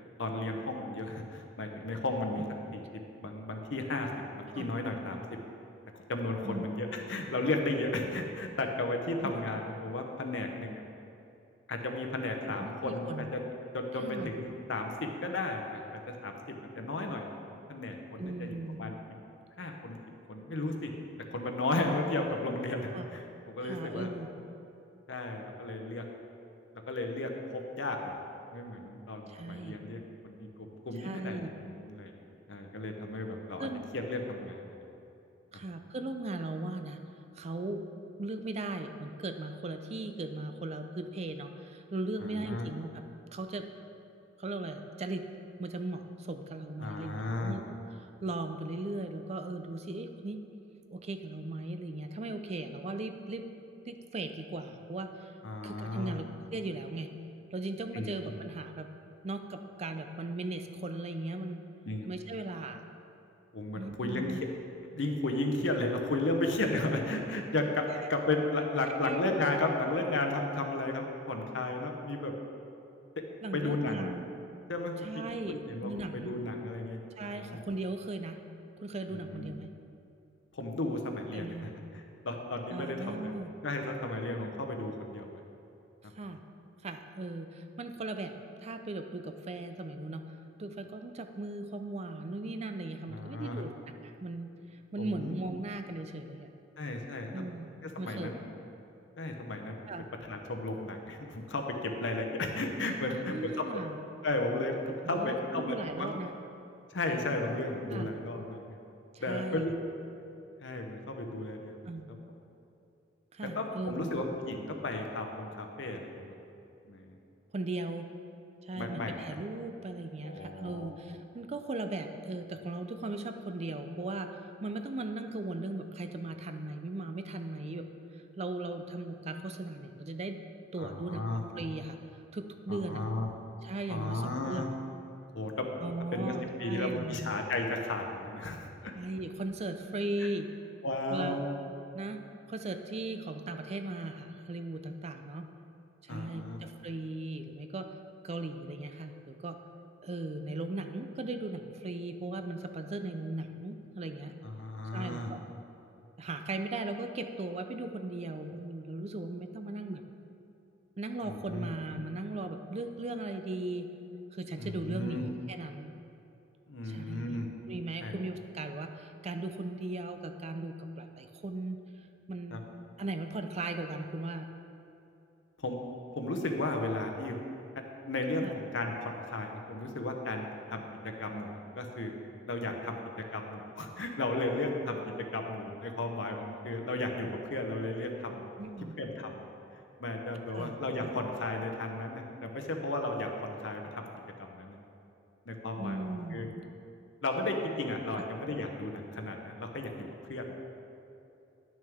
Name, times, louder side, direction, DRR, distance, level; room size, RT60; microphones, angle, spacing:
voice 1, 0.2-2.4 2.7-2.8 3.2-4.1 4.3-5.2 5.9-10.8 11.7-13.4 13.7-16.4 16.8-19.0 19.6-20.0 20.3-20.9 21.3-24.1 25.1-26.0 26.9-27.3 27.7-28.2 28.5-31.4 31.7-32.2 32.5-33.7 33.9-34.8 42.2-42.7 46.8-47.6 55.4-56.2 57.9-58.3 61.9-62.1 63.5-64.4 64.9-72.3 73.5-74.1 74.7-77.6 79.1-79.5 80.5-83.0 83.2-83.3 83.6-85.4 86.0-86.1 93.1-93.6 95.0-95.4 96.8-97.4 98.0-98.5 99.2-99.8 100.3-103.8 104.2-106.1 106.9-108.7 109.2-109.8 110.6-111.7 113.5-116.3 116.9-117.2 118.7-119.2 120.2-120.9 130.8-131.4 132.7-133.3 133.9-134.7 135.3-135.7 136.1-136.3 136.6-138.9 140.2-140.3 140.8-141.4 146.1-146.6 154.4-155.3 161.2-161.7 164.6-165.2 166.7-167.5 168.0-168.1 172.5-172.6 175.6-175.8 176.1-177.3 178.1-182.1 182.5-183.0 183.3-188.4 189.0-189.5 190.0-194.0 194.4-194.8 195.5-196.5 197.2-200.5, left 2 dB, 80° left, 3 dB, 0.8 m, -34 dB
voice 2, 12.6-13.2 14.0-14.3 18.2-18.8 22.9-23.0 23.6-24.3 29.3-29.8 31.0-31.5 33.6-33.9 35.5-37.0 37.4-37.8 38.2-43.0 43.3-43.7 44.4-45.2 45.6-50.4 50.9-53.5 53.9-55.3 55.6-57.1 57.5-58.9 59.2-61.6 62.1-62.8 63.7-64.4 69.0-69.4 73.4-74.2 75.0-76.4 77.2-78.4 78.8-79.7 81.3-81.7 82.7-83.5 86.1-86.4 86.8-88.3 88.6-90.2 90.6-93.7 94.0-96.5 97.3-98.3 99.9-100.1 103.1-104.0 105.0-106.3 107.9-108.1 109.1-109.7 111.8-112.1 113.3-114.1 117.5-118.1 118.7-127.9 128.1-130.4 130.7-132.0 132.3-133.0 133.6-134.6 135.8-137.3 138.9-140.5 141.1-141.3 141.9-142.2 142.5-145.5 146.0-147.9 148.2-149.6 150.0-154.3 154.9-155.4 156.2-160.0 161.0-163.9 164.3-165.9 166.8-167.3 167.7-171.8 172.3-172.6 173.0-174.5 178.4-178.5 188.6-189.0 190.5-190.7 191.0-191.1 195.8-196.5 198.1-198.2, right 2 dB, 35° right, 7 dB, 0.4 m, -38 dB
10.5 x 6.3 x 3.5 m, 2.7 s
head